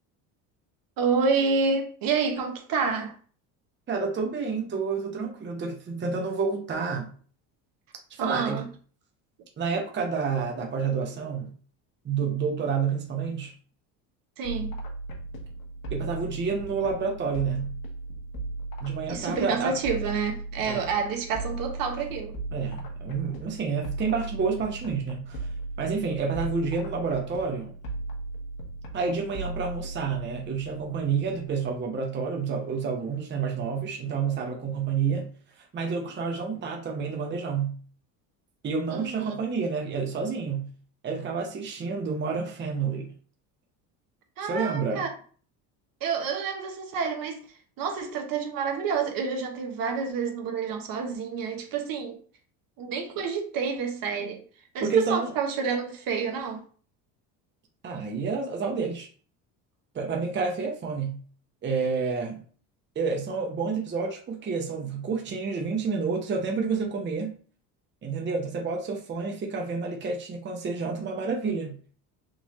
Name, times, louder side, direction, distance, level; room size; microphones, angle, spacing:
voice 1, 1.0-3.1 8.2-8.7 14.4-14.7 19.1-22.4 38.9-39.3 44.4-45.1 46.0-47.4 47.8-52.2 52.8-54.4 54.7-56.6, right 5 dB, 55° right, 1.0 m, -29 dB
voice 2, 3.9-7.1 8.1-8.6 9.6-11.5 12.0-13.5 15.9-17.7 18.8-19.8 20.7-20.8 22.5-25.5 25.8-27.7 28.9-35.3 35.6-37.8 38.6-40.7 41.0-43.1 44.4-45.0 54.8-55.3 57.8-59.1 59.9-61.2 61.6-62.4 63.0-67.4 68.0-71.8, right 5 dB, 25° right, 0.8 m, -29 dB
sound 1, 14.4-32.1, right 2 dB, 55° left, 1.1 m, -37 dB
3.8 x 2.5 x 3.0 m
supercardioid pair, 100°, 41 cm